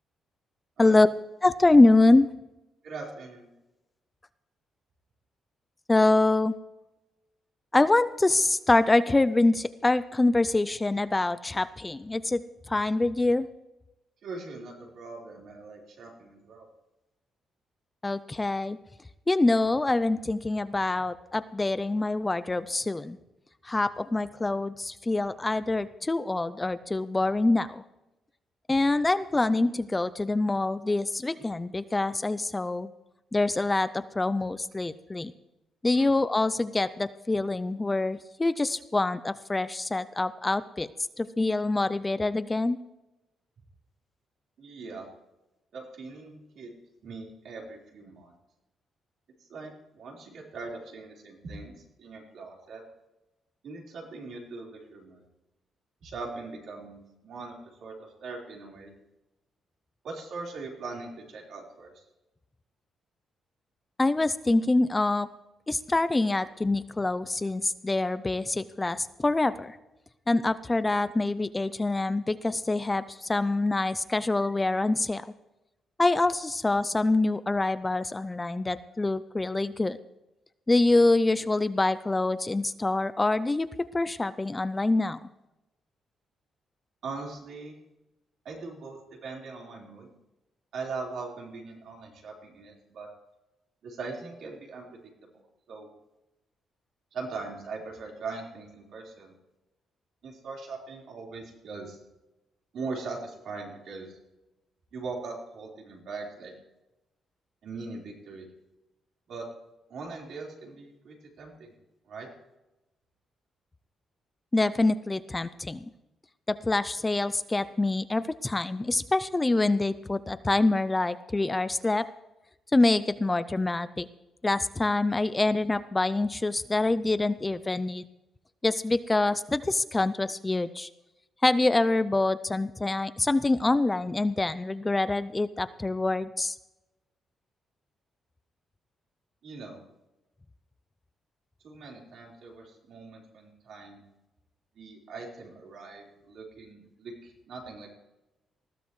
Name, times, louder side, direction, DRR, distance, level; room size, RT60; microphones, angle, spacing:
voice 1, 1.4-2.3 5.9-6.5 7.7-13.5 18.0-18.8 19.3-23.2 23.6-27.8 28.7-32.9 33.3-35.3 35.8-40.9 41.2-42.8 64.0-65.3 65.7-69.8 70.3-75.3 76.0-80.0 80.7-85.2 114.5-115.8 116.5-122.1 122.7-124.1 124.4-128.1 128.6-130.9 131.4-136.5, left 2 dB, 15° left, 14 dB, 0.4 m, -25 dB
voice 2, 2.8-3.5 14.2-16.7 44.6-45.1 45.7-46.7 47.0-48.4 49.5-51.7 52.0-52.8 53.6-55.2 56.0-58.9 60.0-62.0 87.0-87.8 88.4-90.1 90.7-93.1 93.8-95.3 95.7-95.9 97.1-99.3 100.2-102.0 102.7-104.2 104.9-106.5 107.6-108.5 109.3-109.5 109.9-111.7 112.1-112.3 139.4-139.8 141.6-144.0 144.7-148.0, right 4 dB, 65° right, -1 dB, 4.2 m, -41 dB
20.0 x 15.0 x 3.1 m, 0.98 s
cardioid pair, 150°, 0 cm